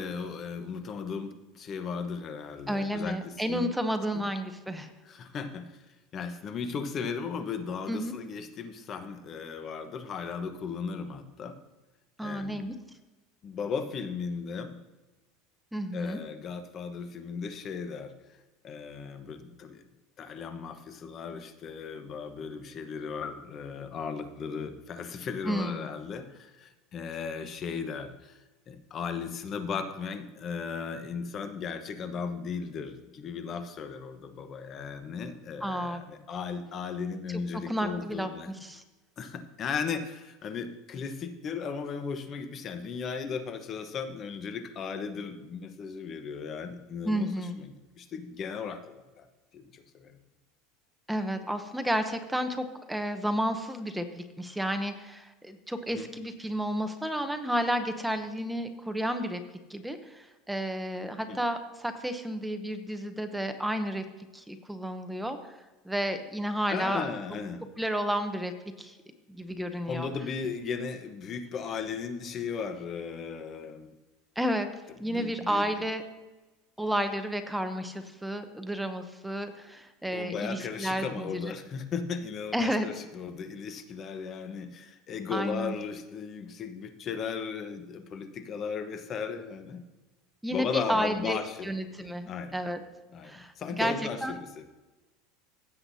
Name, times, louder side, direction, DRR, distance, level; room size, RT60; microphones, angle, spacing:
voice 1, 0.0-3.7 4.1-4.2 5.0-5.8 6.1-11.6 12.2-12.7 13.4-14.8 15.9-18.1 18.6-19.8 20.2-28.4 28.7-38.5 39.2-47.7 48.0-49.3 49.5-50.2 55.9-56.1 61.3-61.4 66.7-67.6 69.9-73.9 75.1-75.7 80.1-89.8 90.5-91.7 92.3-92.6 93.1-94.7, left 6 dB, 35° left, 8 dB, 1.0 m, -36 dB
voice 2, 2.7-4.9 7.9-8.1 12.2-12.7 15.7-16.2 25.5-25.9 35.6-36.0 37.7-38.8 47.0-47.6 51.1-59.4 59.7-64.0 64.3-65.6 65.8-67.0 67.8-68.5 68.8-69.0 69.3-70.1 74.4-74.7 75.0-76.0 76.8-81.5 82.5-82.9 85.3-85.7 90.4-92.8 93.2-93.9 94.2-94.4, equal, 5° right, 7 dB, 0.7 m, -31 dB
16.0 x 7.8 x 2.7 m, 1.1 s
supercardioid pair, 140°, 0 cm